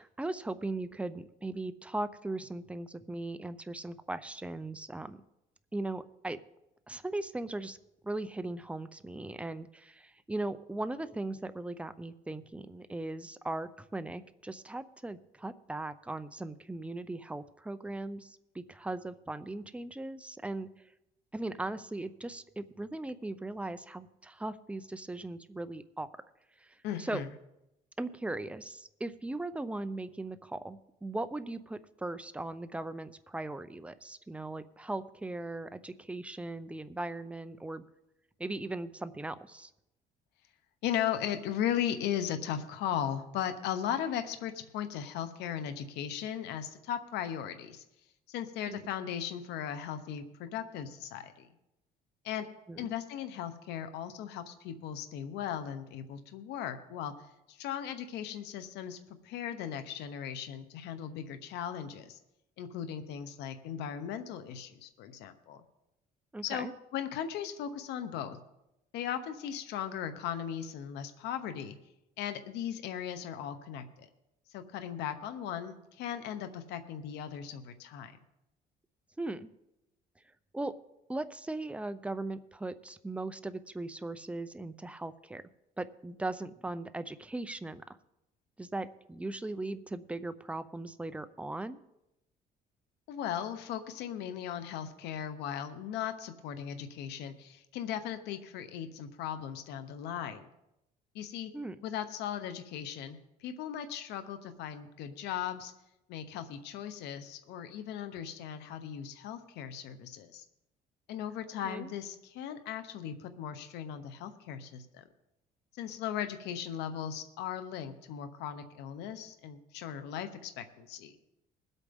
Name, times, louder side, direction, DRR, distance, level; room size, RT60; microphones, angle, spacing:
voice 1, 0.0-5.2 5.7-6.4 6.9-7.8 8.0-20.7 21.3-26.1 26.6-27.2 28.0-37.8 38.4-39.7 48.7-48.8 52.7-52.8 66.3-66.7 79.2-79.5 80.5-80.7 81.1-85.4 85.8-87.8 88.6-91.8 101.5-101.8 111.6-111.9, right 2 dB, 5° right, 12 dB, 0.6 m, -38 dB
voice 2, 26.8-27.3 40.8-47.8 48.3-51.5 52.2-52.5 52.8-57.1 57.5-59.0 59.2-62.2 62.6-65.6 66.4-66.7 66.9-68.4 68.9-71.8 72.2-74.1 74.5-78.1 93.1-100.5 101.1-101.5 101.8-105.7 106.1-110.4 111.1-115.0 115.7-121.1, left 9 dB, 85° left, 9 dB, 1.1 m, -37 dB
21.0 x 8.2 x 3.6 m, 0.89 s
cardioid pair, 110°, 17 cm